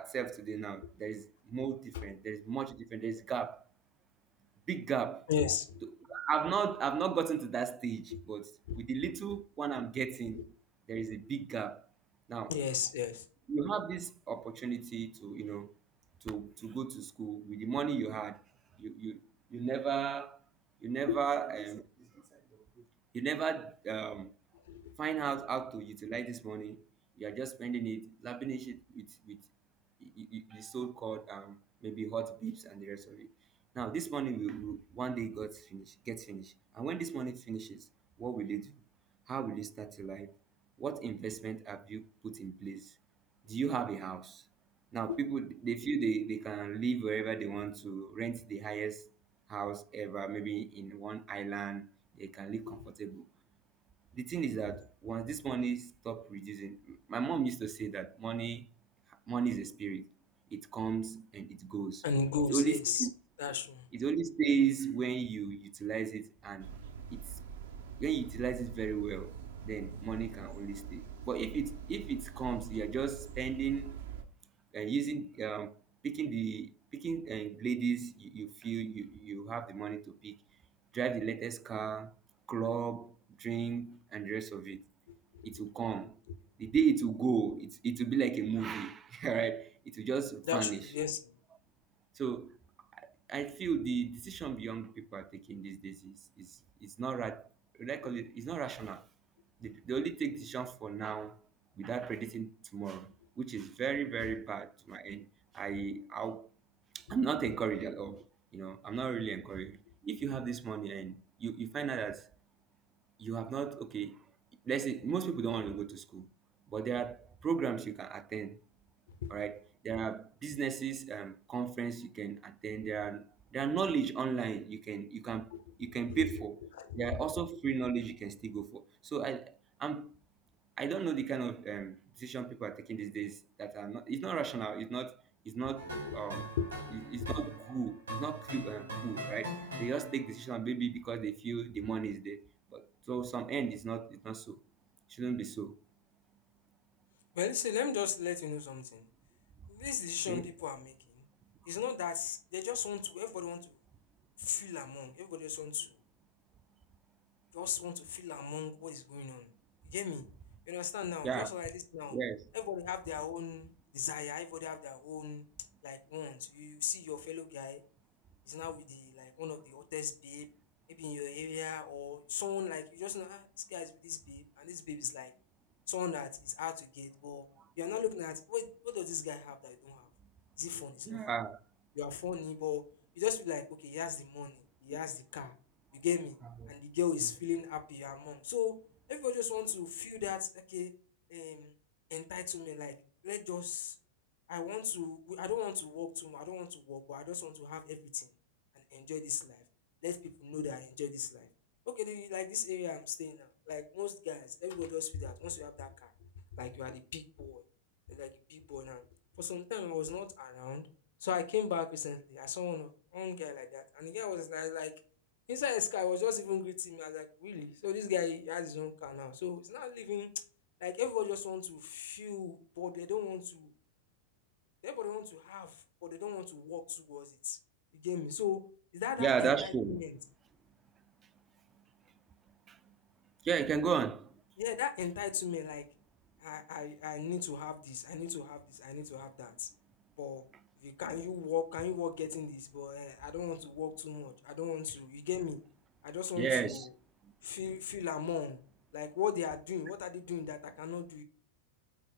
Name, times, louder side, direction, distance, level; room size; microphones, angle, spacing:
voice 1, 0.0-3.6 4.7-5.3 6.1-10.4 10.9-11.8 12.3-12.5 13.5-15.7 16.2-18.4 18.8-19.2 19.5-20.4 20.8-21.8 22.3-22.4 23.1-24.3 25.0-26.8 27.2-29.4 30.0-31.6 31.8-33.3 33.7-37.8 38.2-38.8 39.3-40.3 40.8-42.9 43.5-44.4 44.9-49.1 49.5-51.9 52.2-53.2 54.1-58.7 59.3-60.1 60.5-62.0 62.5-63.1 63.9-66.7 67.1-67.2 68.0-69.3 69.6-74.0 74.7-75.7 76.0-80.4 80.9-82.1 82.5-84.8 85.4-86.2 86.6-90.8 92.2-92.6 92.9-97.5 97.8-99.1 99.6-101.4 101.8-105.3 105.5-106.5 106.9-108.2 108.5-109.8 110.0-111.1 111.4-112.3 113.2-114.2 114.7-116.3 116.7-118.6 119.3-123.3 123.5-125.5 125.8-126.6 127.0-129.5 129.8-130.1 130.8-135.2 135.5-136.5 136.9-142.4 142.7-144.6 145.1-145.8 150.3-150.5 161.2-161.5 162.1-162.4 177.6-177.7 181.0-181.6 184.9-185.0 186.6-186.7 229.2-230.0 232.7-232.8 233.4-234.3 246.4-246.9 247.2-247.3, right 7 dB, 25° right, 0.5 m, -36 dB
voice 2, 5.3-5.8 8.1-8.2 8.7-8.8 10.4-10.5 12.5-13.2 21.1-21.2 24.7-24.9 45.1-45.2 52.7-52.8 62.0-63.1 63.4-63.9 85.1-85.6 90.5-91.3 119.2-119.3 125.8-126.3 126.7-127.1 136.0-136.2 136.6-137.3 147.3-149.1 149.7-151.2 151.7-153.7 154.4-156.0 157.5-159.5 159.9-160.2 160.7-162.2 162.5-165.4 165.8-167.8 168.5-170.5 171.0-175.3 175.9-177.4 177.8-180.1 180.6-181.2 181.9-182.8 183.2-185.5 185.9-186.4 186.7-188.7 189.1-190.9 191.3-191.7 192.1-192.9 193.2-193.9 194.5-198.3 198.8-199.6 200.0-201.5 201.9-206.1 206.6-207.6 208.1-209.1 209.4-210.9 211.2-214.9 215.5-220.3 220.8-223.7 224.8-227.6 227.9-228.6 228.9-230.2 234.6-235.8 236.4-239.7 240.2-240.4 240.8-245.6 246.0-246.9 247.4-248.6 248.9-251.2, left 8 dB, 60° left, 0.7 m, -37 dB
sound 1, 66.6-74.2, right 7 dB, 60° right, 0.8 m, -44 dB
sound 2, 135.8-140.5, right 1 dB, 75° right, 3.7 m, -42 dB
8.3 x 4.1 x 3.4 m
figure-of-eight pair, 90°, 0 cm